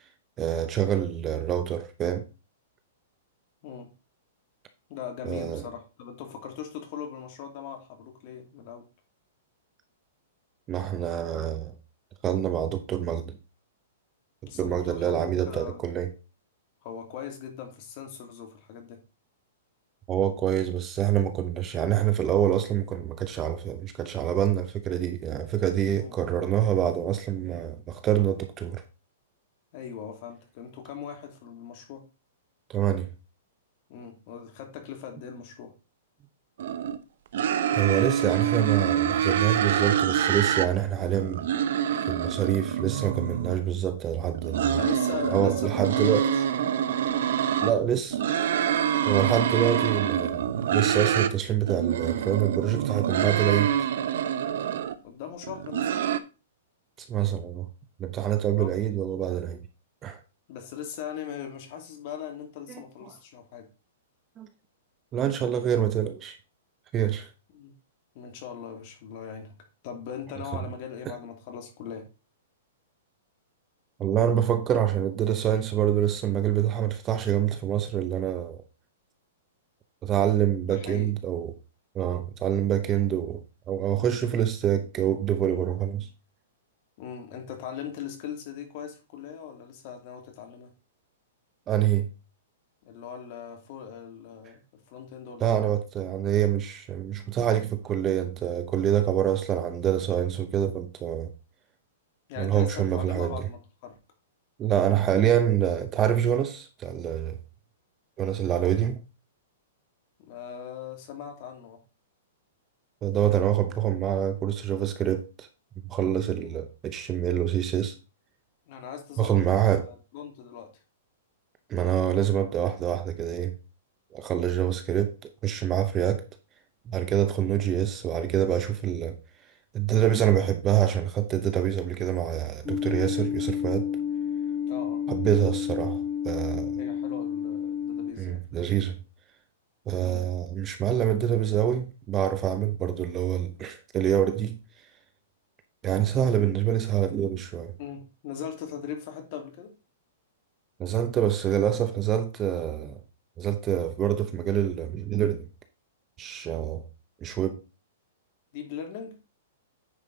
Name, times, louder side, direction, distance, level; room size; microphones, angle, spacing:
voice 1, 0.4-2.3 5.2-5.6 10.7-11.7 12.2-13.3 14.5-16.1 20.1-28.8 32.7-33.1 37.7-41.5 42.0-44.8 45.3-46.3 47.6-48.2 49.0-53.9 57.1-57.7 58.0-59.6 60.0-60.2 62.7-62.8 64.4-64.5 65.1-66.4 66.9-67.3 74.0-78.6 80.0-81.6 81.9-86.1 91.7-92.1 95.4-101.3 102.4-103.4 104.6-107.4 108.2-109.0 113.0-115.5 115.9-118.0 119.2-119.9 121.7-123.6 124.1-126.2 126.9-129.2 129.7-133.9 135.1-136.8 138.2-139.0 139.9-144.6 145.8-147.7 150.8-153.0 153.4-155.5 156.2-156.9 157.2-157.6, right 10 dB, 20° right, 0.7 m, -26 dB
voice 2, 4.9-8.9 14.5-15.9 16.8-19.0 25.9-26.2 29.7-32.1 33.9-35.7 44.7-46.6 55.0-55.9 58.6-58.8 60.5-63.7 67.5-67.7 68.1-69.5 69.8-72.1 80.6-81.1 87.0-90.7 92.8-94.6 94.9-95.7 102.3-103.9 110.2-111.8 116.4-116.6 118.7-120.7 134.7-135.1 136.8-138.4 140.0-140.3 147.8-149.7 158.5-159.2, left 8 dB, 40° left, 2.6 m, -40 dB
sound 1, 36.6-37.0 37.3-40.7 41.0-43.6 44.3-47.7 48.1-51.3 51.6-54.9 55.4-56.2, right 9 dB, 65° right, 0.8 m, -26 dB
sound 2, 132.7-138.1, left 9 dB, 15° left, 0.8 m, -30 dB
9.5 x 5.3 x 3.9 m
hypercardioid pair, 160°, 0 cm